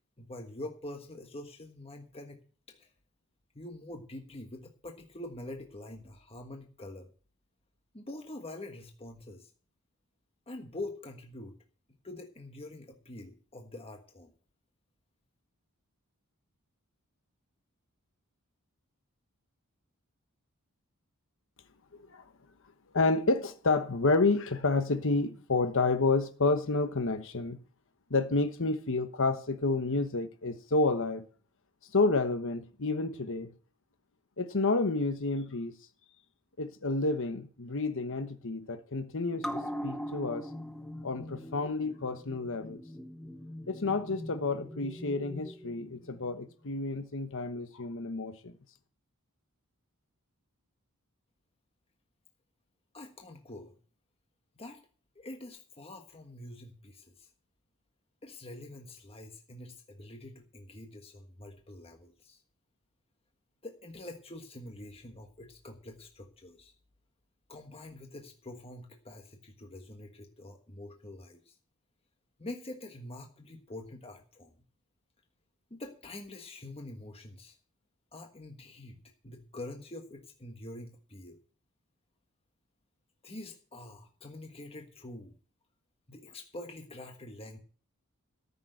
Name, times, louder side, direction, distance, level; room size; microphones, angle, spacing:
voice 1, 0.2-2.4 2.7-2.9 3.5-7.1 7.9-9.5 10.5-11.6 12.0-14.3 52.9-53.8 54.5-54.8 55.1-57.3 58.2-62.4 63.6-66.7 67.5-71.6 72.4-74.5 75.7-77.6 78.1-81.4 83.2-85.3 86.1-87.6, left 1 dB, 25° left, 1.4 m, -45 dB
voice 2, 22.9-27.6 28.1-31.2 31.9-33.5 34.4-35.7 36.6-40.5 41.0-42.8 43.7-48.5, left 3 dB, 60° left, 1.2 m, -30 dB
sound 1, 39.4-46.3 46.6-46.7, equal, ahead, 1.2 m, -42 dB
14.0 x 6.8 x 7.8 m
head